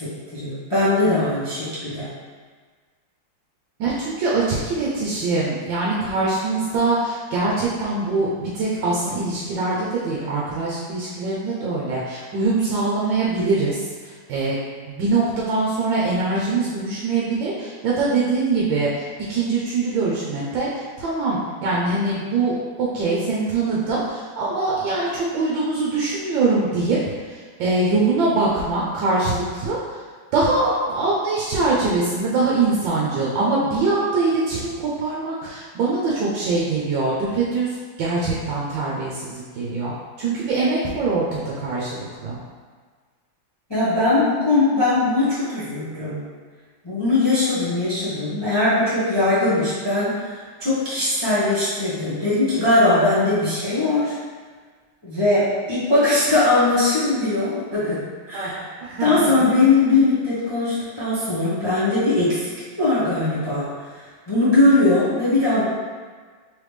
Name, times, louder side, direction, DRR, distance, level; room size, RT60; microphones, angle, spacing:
voice 1, 0.0-2.1 43.7-46.2 46.8-54.1 55.0-58.0 58.3-58.6 59.0-62.5 62.8-65.6, left 2 dB, 20° left, -12 dB, 0.8 m, -20 dB
voice 2, 3.8-14.6 14.8-27.0 27.3-29.8 30.3-42.4 58.3-59.1, right 3 dB, 70° right, -6 dB, 1.3 m, -23 dB
3.9 x 3.4 x 3.2 m, 1.5 s
omnidirectional pair, 2.3 m